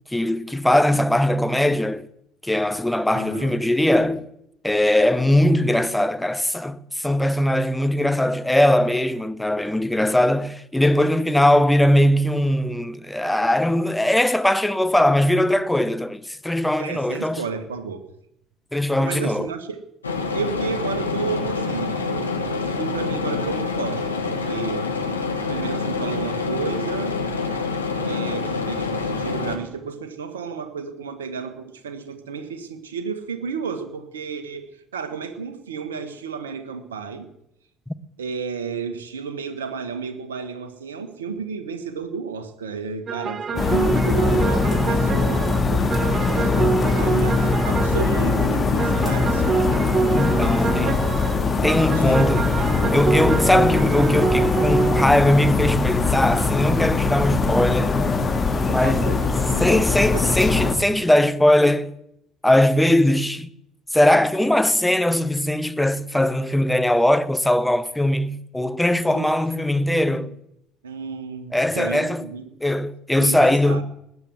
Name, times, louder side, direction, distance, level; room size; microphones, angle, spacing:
voice 1, 0.1-2.1 2.4-4.3 4.6-17.4 18.7-19.5 50.1-51.0 51.6-52.5 52.9-58.0 58.6-59.2 59.6-61.9 62.4-63.5 63.9-70.3 71.5-72.3 72.6-73.8, left 1 dB, 5° left, 1.0 m, -20 dB
voice 2, 3.1-3.5 16.8-18.1 19.0-19.8 20.3-24.9 25.5-27.2 28.0-37.3 38.2-49.6 50.3-51.1 51.8-52.3 58.7-60.3 69.1-69.6 69.9-70.3 70.8-72.5 73.2-73.8, right 5 dB, 75° right, 1.6 m, -32 dB
sound 1, 20.0-29.6, left 4 dB, 85° left, 1.6 m, -26 dB
sound 2, 43.1-55.1, right 5 dB, 40° right, 0.8 m, -26 dB
sound 3, 43.6-60.8, left 4 dB, 30° left, 2.2 m, -21 dB
19.5 x 9.6 x 7.5 m
figure-of-eight pair, 55°, 0 cm